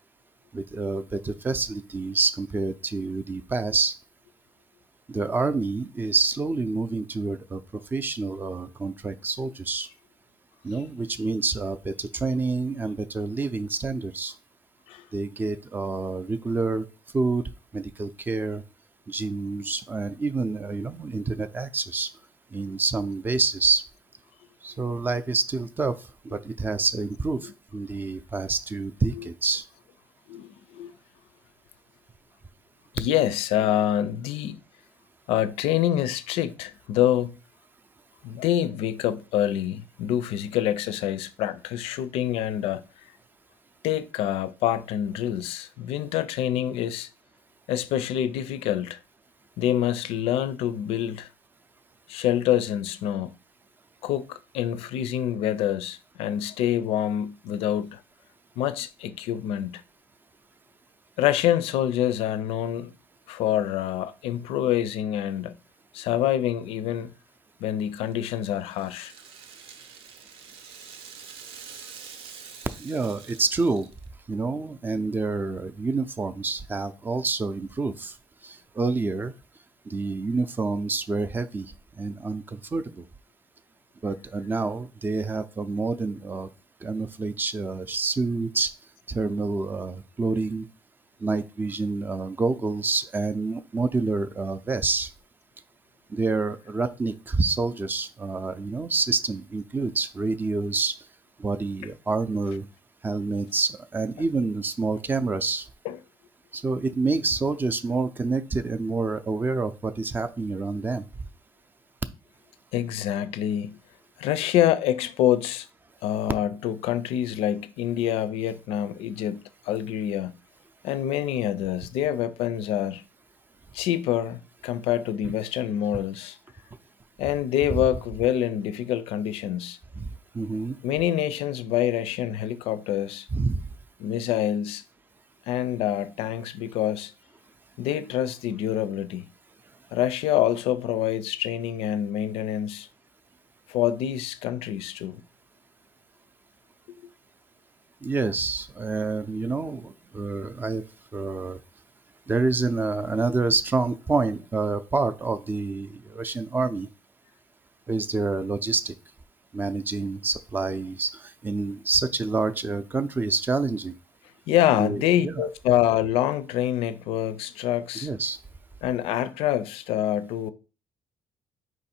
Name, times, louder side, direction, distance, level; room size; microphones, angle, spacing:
voice 1, 0.5-4.0 5.1-7.6 7.9-9.9 10.6-14.3 15.1-16.9 17.1-17.4 17.7-18.6 19.1-22.1 22.5-23.8 24.6-29.6 72.8-73.9 74.3-78.1 78.4-79.3 79.9-83.0 84.0-86.5 86.8-88.7 89.1-90.7 91.2-95.1 96.1-101.0 101.4-102.7 103.0-105.7 106.5-111.0 127.8-127.9 129.9-130.1 130.3-130.8 133.3-133.7 148.0-150.8 151.1-151.6 152.3-156.9 157.9-158.9 159.5-163.9 164.8-165.5 168.0-168.4, right 3 dB, 20° right, 0.4 m, -27 dB
voice 2, 30.3-30.9 32.9-34.6 35.3-37.4 38.2-42.8 43.8-47.1 47.7-49.0 49.6-51.3 52.1-53.3 54.0-58.0 58.6-59.8 61.2-62.9 63.3-65.5 65.9-67.1 67.6-69.1 105.8-106.0 112.7-113.8 114.2-115.7 116.0-120.3 120.8-123.0 123.7-126.4 127.2-129.8 130.8-133.3 134.0-134.8 135.5-137.1 137.8-139.3 139.9-142.9 143.7-145.2 147.0-147.1 164.5-168.1 168.8-170.5, left 11 dB, 80° left, 0.4 m, -26 dB
Rattle (instrument), 68.0-74.2, right 6 dB, 75° right, 0.6 m, -46 dB
4.7 x 2.6 x 4.2 m
cardioid pair, 110°, 10 cm